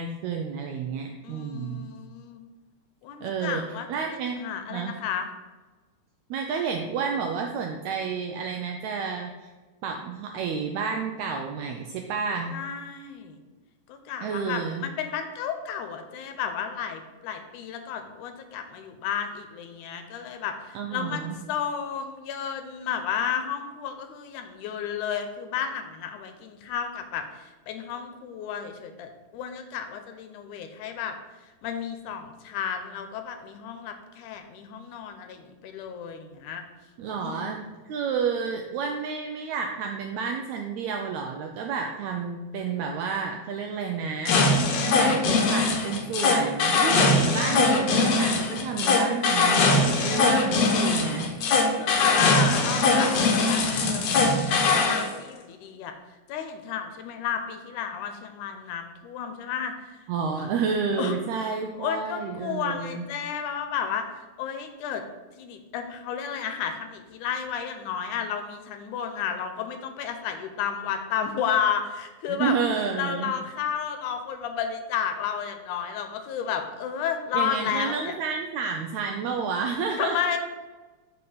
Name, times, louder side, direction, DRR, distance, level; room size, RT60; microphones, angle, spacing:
voice 1, 0.0-1.9 3.2-3.6 3.9-4.4 4.7-4.9 6.3-9.5 9.8-12.6 14.2-14.8 20.7-21.4 37.0-44.6 44.9-51.3 60.1-63.1 72.3-73.3 77.3-80.2, right 5 dB, 80° right, 3 dB, 1.7 m, -30 dB
voice 2, 1.2-2.4 3.0-4.0 4.4-5.3 12.5-13.4 13.9-31.2 31.6-36.6 37.2-37.6 51.7-56.0 56.3-60.5 60.9-65.0 65.4-72.6 73.0-78.1 80.0-80.4, left 7 dB, 85° left, 7 dB, 2.0 m, -32 dB
sound 1, 44.2-55.1, left 3 dB, 65° left, 1.8 m, -22 dB
6.5 x 5.4 x 4.2 m, 1.2 s
omnidirectional pair, 3.6 m